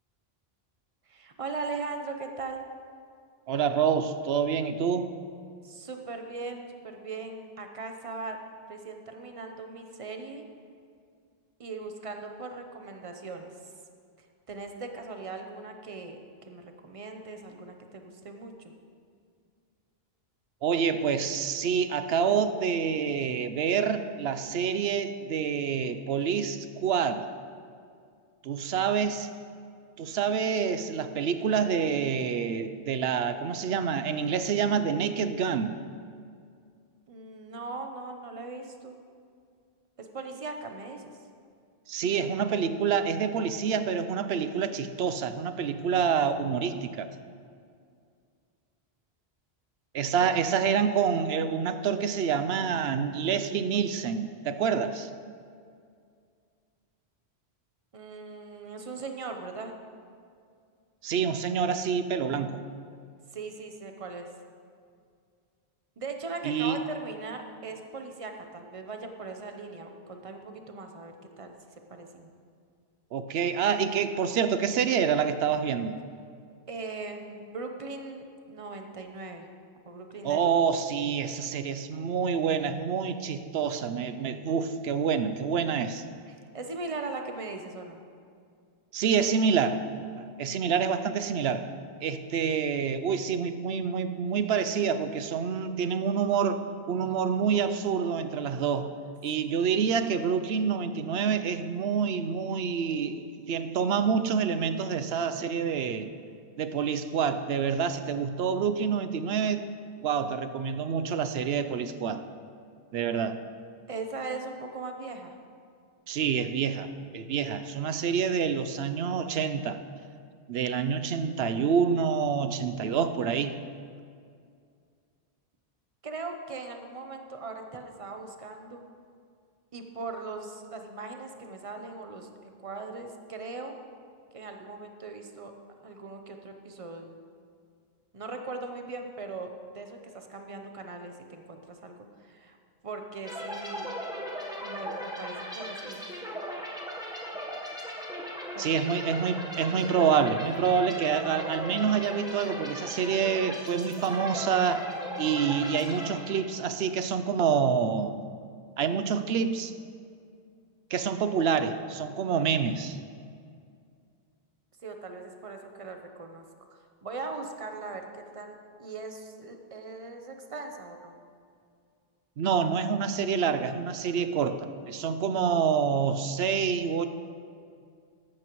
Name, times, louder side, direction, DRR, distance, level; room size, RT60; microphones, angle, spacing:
voice 1, 1.1-2.6 5.6-8.4 8.7-10.4 11.6-13.5 14.5-18.7 37.1-38.9 40.0-41.1 50.2-50.3 57.9-59.7 63.3-64.3 66.0-71.5 71.9-72.3 76.7-79.5 79.9-80.5 86.3-88.0 113.9-115.3 126.0-128.8 129.7-133.8 134.3-135.5 135.8-137.2 138.1-142.6 142.8-143.9 144.6-146.2 148.5-148.8 164.8-166.4 167.0-171.2, right 3 dB, 35° right, 5 dB, 0.8 m, -39 dB
voice 2, 3.5-5.1 20.6-27.3 28.4-29.3 30.0-35.8 41.9-47.2 49.9-55.1 61.0-62.6 66.4-66.8 73.1-76.0 80.2-86.0 88.9-89.8 90.2-91.7 92.0-98.9 99.2-106.1 106.6-109.7 110.0-112.3 112.9-113.5 116.1-119.8 120.5-123.6 148.6-154.9 155.2-158.2 158.8-159.7 160.9-163.0 172.4-177.1, right 6 dB, 80° right, 10 dB, 0.9 m, -27 dB
sound 1, 143.2-156.8, equal, 5° right, 1.1 m, -38 dB
14.5 x 11.0 x 3.1 m, 2.3 s
omnidirectional pair, 1.0 m